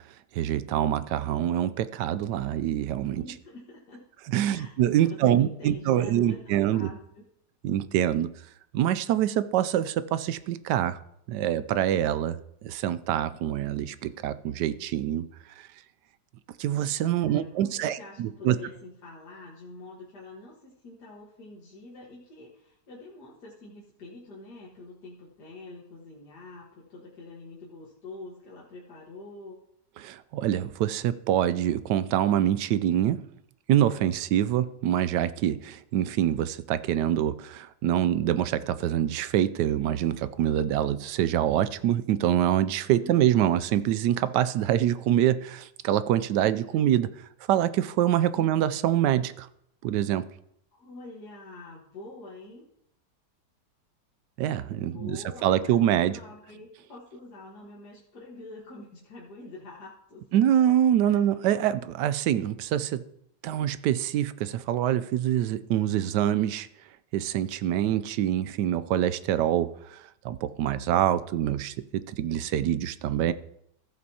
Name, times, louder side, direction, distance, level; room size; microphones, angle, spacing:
voice 1, 0.3-3.2 4.3-6.9 7.6-8.3 8.7-11.0 11.3-15.3 15.6-15.7 16.6-18.5 30.0-33.2 33.7-47.1 47.5-49.5 49.8-50.3 54.4-56.2 60.3-63.0 63.4-66.7 67.1-73.3, right 11 dB, 80° right, 1.2 m, -25 dB
voice 2, 3.2-4.0 4.4-4.7 5.0-7.3 17.2-29.6 43.0-43.4 46.4-46.9 48.4-48.5 50.7-52.7 54.8-60.3 61.0-61.2, left 2 dB, 65° left, 2.0 m, -45 dB
14.5 x 7.9 x 2.8 m
omnidirectional pair, 1.9 m